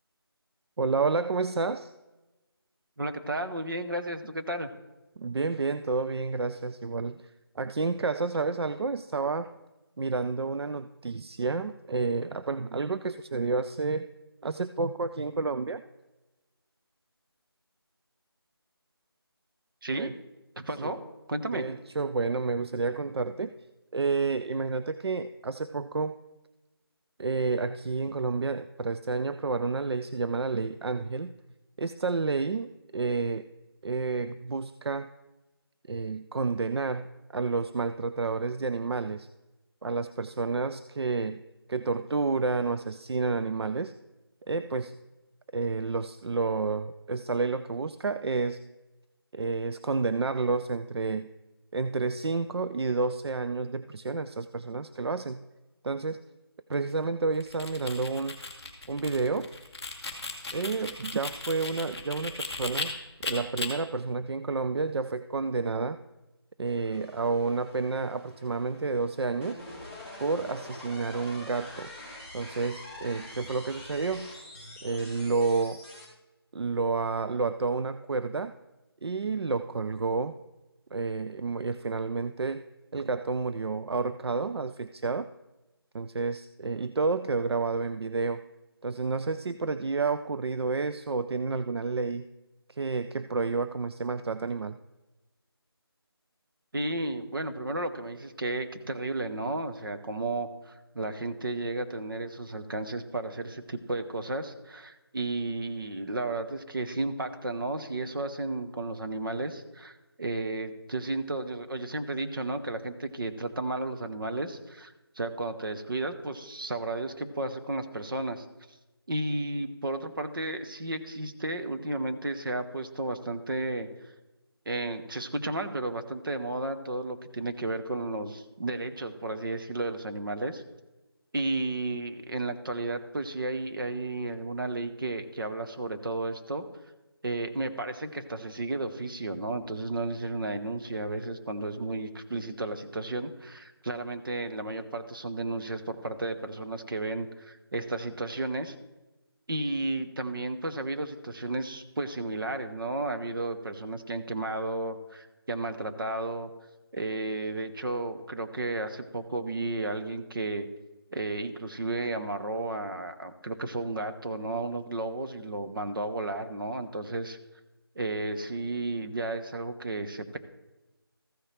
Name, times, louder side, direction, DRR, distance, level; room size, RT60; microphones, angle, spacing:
voice 1, 0.8-1.9 5.2-7.2 7.6-9.5 10.0-14.1 14.4-15.8 19.9-20.2 20.8-20.9 21.5-23.5 23.9-26.1 27.2-31.3 31.8-33.5 33.8-35.1 35.9-37.1 37.3-39.3 39.8-41.4 41.7-43.9 44.5-44.9 45.5-48.6 49.3-51.3 51.7-55.4 55.8-56.2 56.7-58.4 58.9-59.5 60.5-62.9 63.2-66.0 66.6-69.6 70.2-71.9 72.3-74.3 74.8-75.8 76.5-78.5 79.0-80.4 80.9-82.6 82.9-85.3 85.9-88.4 88.8-92.3 92.7-94.8, right 4 dB, 75° right, 12 dB, 0.4 m, -30 dB
voice 2, 3.0-4.7 19.8-20.1 20.6-21.0 21.3-21.7 96.7-118.4 119.1-123.9 124.7-130.6 131.3-136.7 137.2-148.7 149.5-156.5 156.9-160.7 161.1-167.4 167.9-170.4, right 2 dB, 55° right, 7 dB, 1.0 m, -33 dB
sound 1, 57.3-62.9 63.2-63.7, left 3 dB, 5° left, 0.8 m, -36 dB
sound 2, 66.9-76.1, left 1 dB, 25° right, 2.1 m, -45 dB
14.5 x 5.0 x 4.4 m, 1.1 s
figure-of-eight pair, 170°, 13 cm